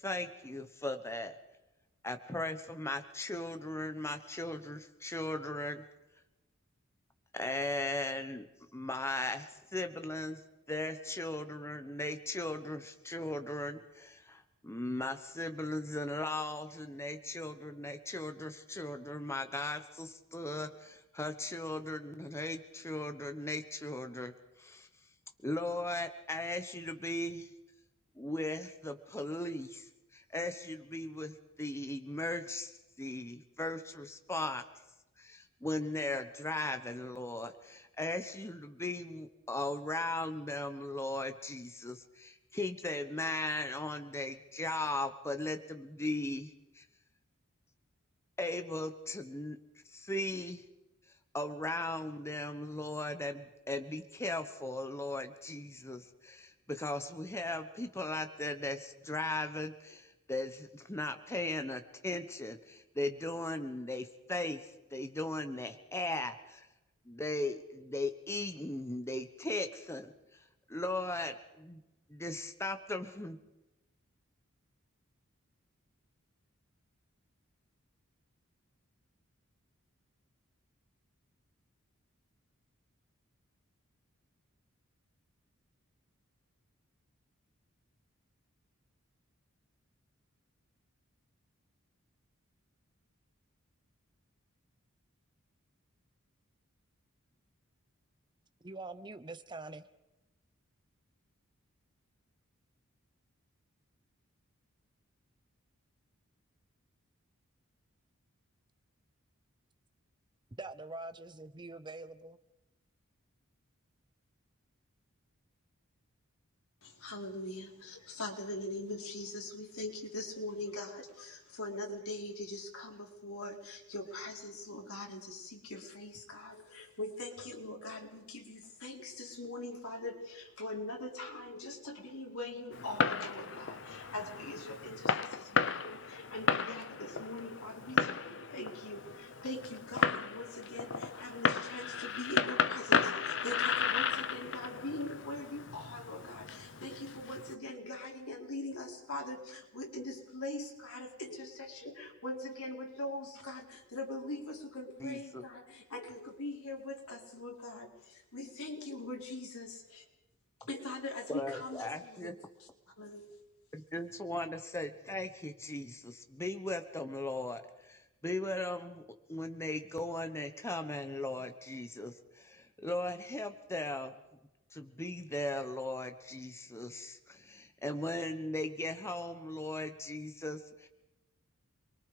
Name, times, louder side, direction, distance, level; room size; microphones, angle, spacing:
voice 1, 0.0-1.3 2.0-5.8 7.3-8.5 8.7-10.4 10.7-24.3 24.6-24.9 25.4-27.5 28.2-32.7 33.0-34.6 35.2-46.9 48.4-49.6 49.9-50.6 51.3-66.7 67.1-70.1 70.7-71.8 72.1-73.4 155.0-155.4 161.3-162.3 163.7-169.0 169.3-174.1 174.7-180.9, left 2 dB, 10° left, 1.2 m, -38 dB
voice 2, 98.6-99.9 110.6-112.4, right 2 dB, 20° right, 0.9 m, -44 dB
voice 3, 116.8-160.0 160.7-162.7 163.0-163.3, left 2 dB, 90° left, 4.5 m, -42 dB
Fireworks, 132.7-147.5, left 6 dB, 55° left, 0.8 m, -34 dB
28.5 x 22.5 x 5.0 m
head